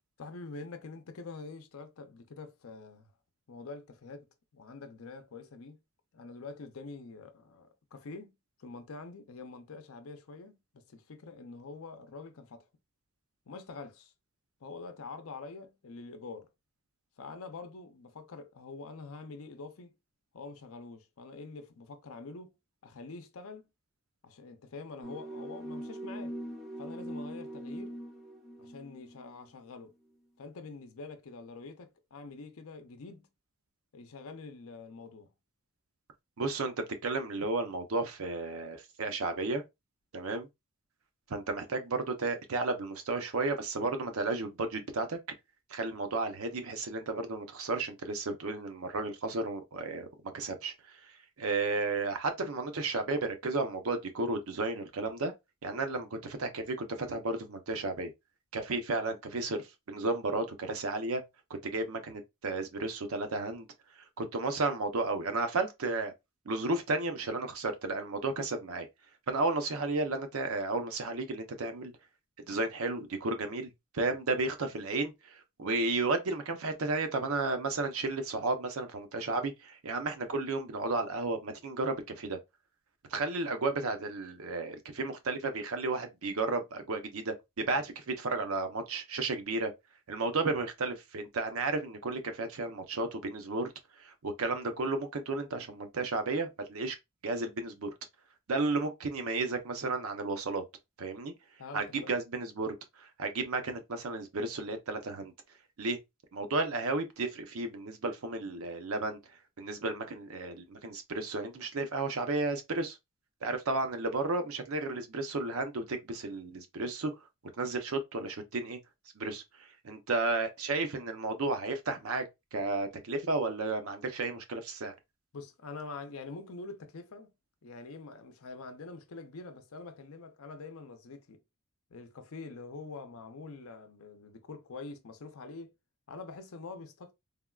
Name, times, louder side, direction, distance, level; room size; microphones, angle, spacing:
voice 1, 0.2-3.1 3.5-4.3 4.5-5.8 6.1-8.3 8.6-12.6 13.5-14.1 14.6-16.5 17.2-19.9 20.3-22.5 22.8-23.7 24.2-26.4 26.8-28.0 28.6-29.9 30.4-33.3 33.9-35.3 101.6-102.1 125.3-127.3 127.6-131.4 131.9-135.7 136.1-137.1, left 3 dB, 75° left, 0.6 m, -45 dB
sound 1, 25.0-29.5, right 1 dB, ahead, 0.6 m, -42 dB
voice 2, 36.4-36.7 37.0-39.6 40.1-40.5 41.3-45.2 45.7-50.1 50.3-55.3 55.6-58.1 58.5-61.2 61.6-63.7 64.0-66.1 66.5-68.9 69.3-71.9 72.5-82.4 83.1-89.7 90.1-93.7 94.0-97.0 97.2-97.9 98.5-100.6 101.0-101.3 101.7-105.3 105.8-106.0 106.3-109.2 109.6-113.0 113.4-117.1 117.6-118.8 119.2-122.2 122.5-124.9, right 3 dB, 75° right, 0.6 m, -33 dB
3.5 x 2.2 x 2.3 m
head